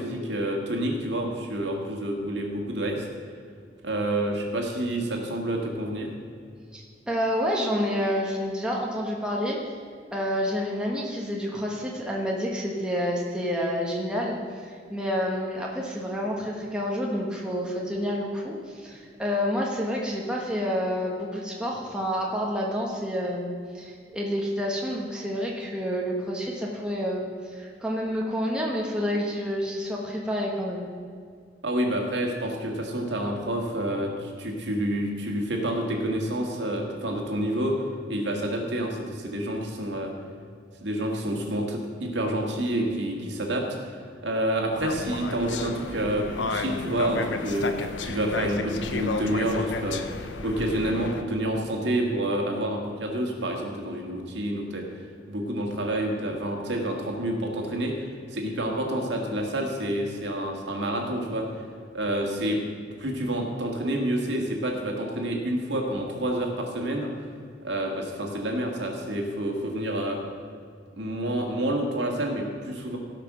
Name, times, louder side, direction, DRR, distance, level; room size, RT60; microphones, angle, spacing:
voice 1, 0.0-3.1 3.8-6.1 31.6-40.1 40.8-43.7 44.2-47.7 48.0-50.0 50.4-54.8 55.3-61.5 61.9-62.6 63.0-67.1 67.6-70.2 71.0-73.0, right 1 dB, 70° right, 1 dB, 2.0 m, -28 dB
voice 2, 6.7-9.6 10.1-14.4 14.6-27.2 27.5-30.9, equal, 5° right, -3 dB, 1.2 m, -29 dB
sound 1, 44.8-51.2, left 3 dB, 80° left, 0.8 m, -32 dB
16.5 x 5.9 x 6.1 m, 2.1 s
head